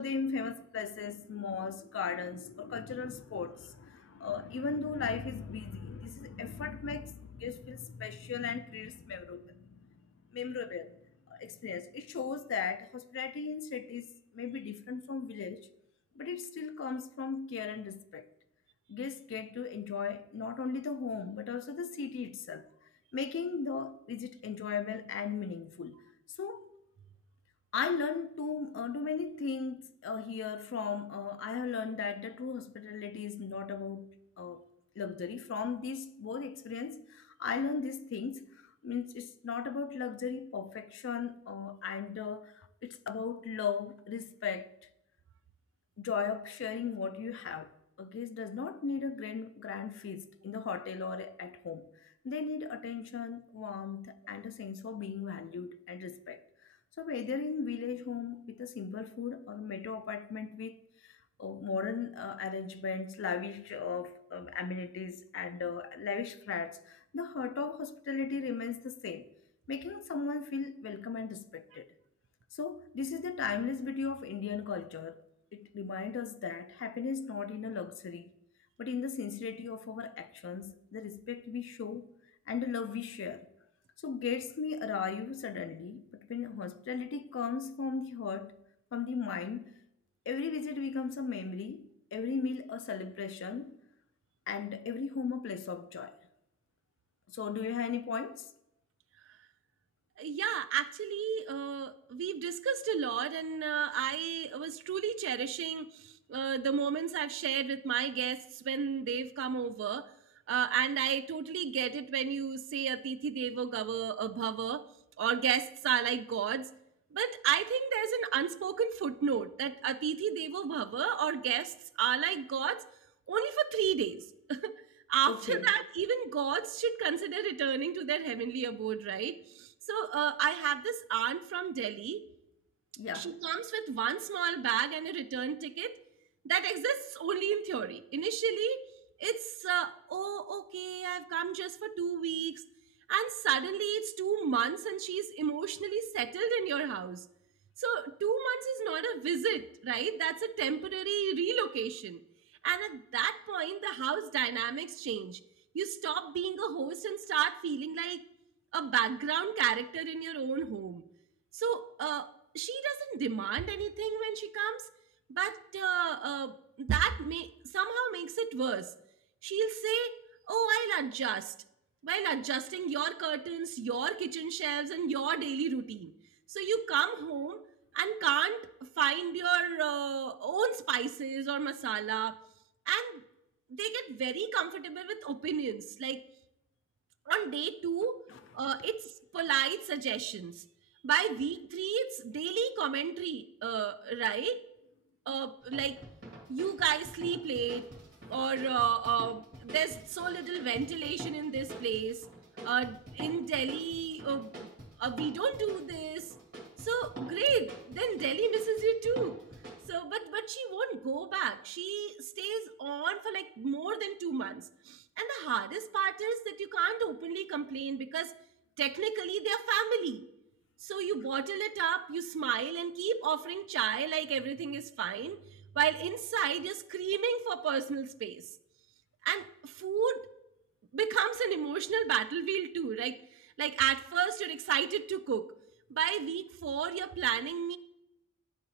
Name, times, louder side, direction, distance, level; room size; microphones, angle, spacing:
voice 1, 0.0-9.9 10.3-11.0 11.3-15.7 16.2-18.2 18.9-22.6 23.1-26.0 26.4-26.7 27.7-34.1 34.4-34.6 35.0-38.6 38.8-44.7 46.0-47.7 48.0-56.4 57.0-69.2 69.7-71.9 72.5-75.2 75.5-78.3 78.8-82.1 82.5-83.5 84.0-88.6 88.9-89.7 90.3-93.8 94.5-96.2 97.3-98.5 125.3-125.7 133.0-133.3, left 5 dB, 70° left, 0.4 m, -37 dB
voice 2, 100.2-110.1 110.5-114.8 115.2-116.7 117.1-122.8 123.3-124.2 124.5-124.7 125.1-132.2 133.1-136.0 136.4-138.9 139.2-142.6 143.1-147.2 147.8-152.2 152.6-155.4 155.7-158.2 158.7-161.0 161.5-164.8 165.3-168.9 169.4-170.2 170.5-171.5 172.0-176.1 176.5-177.6 177.9-178.7 179.0-182.4 182.9-183.2 183.8-186.2 187.3-188.2 188.5-189.0 189.3-190.6 191.0-194.6 195.3-196.0 196.5-197.9 198.3-202.2 202.6-204.7 205.0-206.3 206.8-209.4 209.9-218.3 218.8-220.3 220.8-225.4 225.8-228.4 229.2-230.2 230.9-233.2 233.6-235.5 235.9-237.8, right 8 dB, 75° right, 0.3 m, -32 dB
sound 1, 195.6-209.9, right 1 dB, 45° right, 1.7 m, -46 dB
10.5 x 3.8 x 2.8 m
head